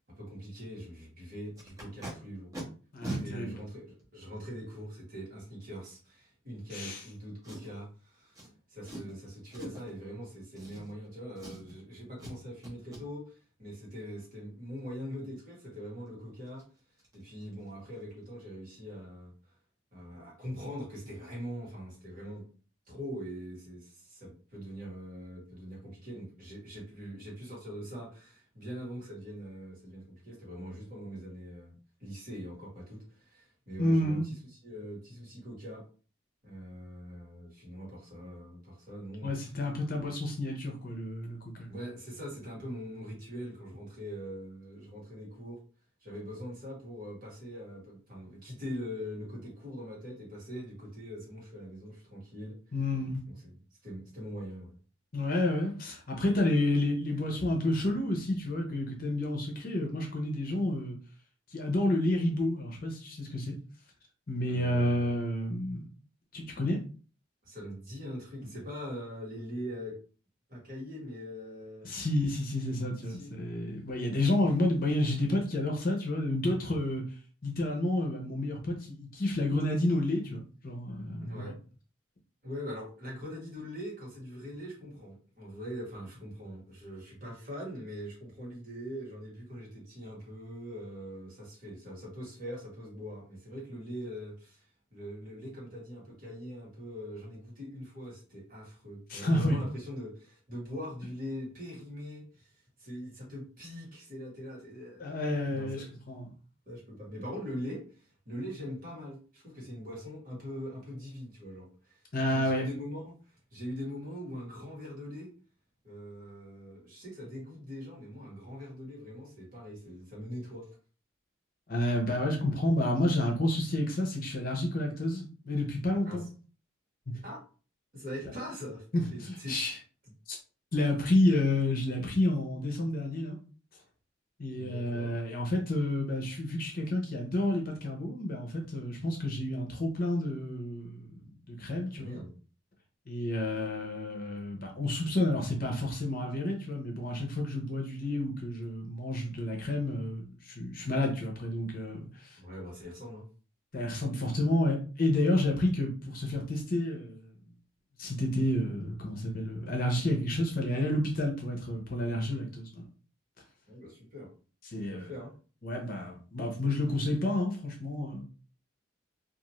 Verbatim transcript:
un peu compliqué, je, je buvais du coca tous les jours. Ah, et je, rentrais, je rentrais des cours, c'était un Snickers, une canette ou deux de coca. Ça se, ça se tuait à ça et vraiment c'est, c'est le meilleur moyen, tu vois. Euh, j'ai pas commencé à fumer très tôt, mais c'était, c'était mon moyen de me détruire, c'était vraiment le coca. Et puis bon, après avec le temps, j'ai réussi à, à, à comprendre que c'était vraiment, enfin c'était vraiment trop et c'est, ça peut devenir, euh, peut devenir compliqué. Donc j'ai, j'ai, pu, j'ai pu sortir de ça bien avant que ça devienne, euh, ça devienne compliqué. C'était vraiment juste pendant mes années euh, lycée et encore pas toutes. Mais ouais, mmh. j'ai eu un petit souci, euh, petit souci coca. Euh, sinon, à part ça, à part ça, non. Ouais, c'était un peu ta boisson signature, quoi, le, le coca. Ouais, c'est ça, c'était un peu mon, mon rituel quand je rentrais, euh, je rentrais des cours. J'avais besoin de ça pour euh, passer, enfin, euh, quitter le, le côté cours dans ma tête et passer du côté euh, c'est bon, je suis à la maison, je suis tranquille. Mm. Donc c'était, c'était mon moyen. Ouais, ouais. ouais. Après, t'as les, les, les boissons un peu cheloues aussi, tu vois, que, que t'aimes bien en secret. Moi, je connais des gens euh, qui adorent le lait Ribot. Alors, je sais pas si tu sais ce que c'est, mais. Euh... Tu, tu connais? Ça me dit un truc, c'est pas euh, les laits euh, pas caillés, mais. Euh... Si, si, si, c'est ça, tu vois. Il c'est... ouais, y a des gens, moi, bah, j'ai des potes qui adorent ça, tu vois. D'autres, euh, littéralement, euh, mon meilleur pote, il kiffe la grenadine au lait, tu vois. Genre, euh... Ouais. Ouais, alors la grenadine au lait, quand c'est du vrai lait, je comprends. En vrai, enfin, je comprends. Je, je suis pas fan, mais je comprends l'idée. J'en ai bu quand j'étais petit un peu. Euh, ça se fait, ça, ça peut se faire, ça peut se boire. Mais c'est vrai que le lait. Euh, Le, le lait, comme tu as dit, un peu caillé, un peu. Euh, j'en ai goûté une fois, c'était affreux. J'ai vraiment l'impression de, de boire du lait périmé. C'est, ça te pique, c'est là, t'es là. T'es... Ah ouais, non, ça, je comprends. Ça, je peux pas. Mais par contre, le lait, le lait, j'aime pas mal. Je trouve que c'est une boisson un peu, un peu divine, tu vois. Genre. Ah j'ai, ouais. eu des moments, j'ai eu des moments où un grand verre de lait. Euh, je sais que ça dégoûte des gens, mais moi, un grand verre de lait, vraiment, c'est pareil, c'est, ça me nettoie. Euh, bah ouais, je comprends. Bah, alors moi, j'ai un gros souci avec ça, c'est que je suis allergique au lactose, mais depuis pas longtemps. Ah, ça aide pas, ça. C'est- Je l'ai appris, euh, je l'ai appris en décembre dernier, là. Et, euh, et en fait, euh, bah, je suis- vu que je suis quelqu'un qui adore les pâtes carbo, bah, en fait, euh, je pense que j'ai eu un trop plein de, de crème, tu vois. Merde. Et euh, bah, on soupçonne, alors c'est pas forcément avéré, tu vois, mais bon, à chaque fois que je bois du lait ou que je mange de la crème, euh, je, suis je suis malade, tu vois, après, donc euh, Ouais, bah ça y ressemble, hein. ça ressemble fortement, ouais. Et d'ailleurs, j'ai appris que pour se faire tester, euh, si t'étais, euh, comment ça s'appelle, euh, allergique à quelque chose, fallait aller à l'hôpital pour être, pour l'allergie au lactose, voilà. Ouais, bah super. C'est, Faut le euh, faire, hein. ouais, bah, bah, moi je le conseille pas, hein, franchement. euh,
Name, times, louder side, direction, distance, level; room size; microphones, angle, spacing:
voice 1, 0.2-2.5 3.0-8.4 8.7-16.6 17.1-19.3 19.9-22.5 22.9-34.3 34.6-35.8 36.4-39.3 41.7-45.6 46.0-52.8 53.3-54.8 64.5-65.1 67.4-70.0 70.5-71.9 73.1-73.3 81.2-81.5 82.4-94.7 94.9-102.5 102.8-105.8 106.7-112.0 112.3-113.1 113.5-115.3 115.8-120.7 126.0-126.2 127.2-127.4 127.9-128.8 129.1-129.6 134.5-135.2 142.0-142.3 152.4-153.2 163.7-164.3 164.7-165.3, equal, 45° right, 1.5 m, -42 dB
Packing tape duct tape, 1.6-2.1 2.5-2.6 3.0-3.2 4.0-4.1 7.4-7.9 8.3-8.5 8.8-9.1 9.5-9.9 10.5-11.1 11.4-11.8 12.2-12.4 12.6-13.0 16.1-16.2 16.5-16.6 17.0-17.1 17.4-17.7 17.9-18.0, right 1 dB, 15° right, 0.8 m, -41 dB
voice 2, 2.9-3.5 6.7-7.0 33.8-34.3 39.2-41.7 52.7-53.2 55.1-61.0 61.5-63.6 64.3-65.9 66.3-66.8 71.8-77.0 77.4-81.5 99.1-99.6 105.0-106.2 112.1-112.6 121.7-126.2 127.1-127.2 128.9-129.8 130.3-130.4 130.7-133.4 134.4-142.2 143.1-152.4 153.7-157.2 158.0-162.9 164.7-165.1 165.6-168.2, left 1 dB, 45° left, 0.7 m, -30 dB
2.5 x 2.5 x 3.0 m
head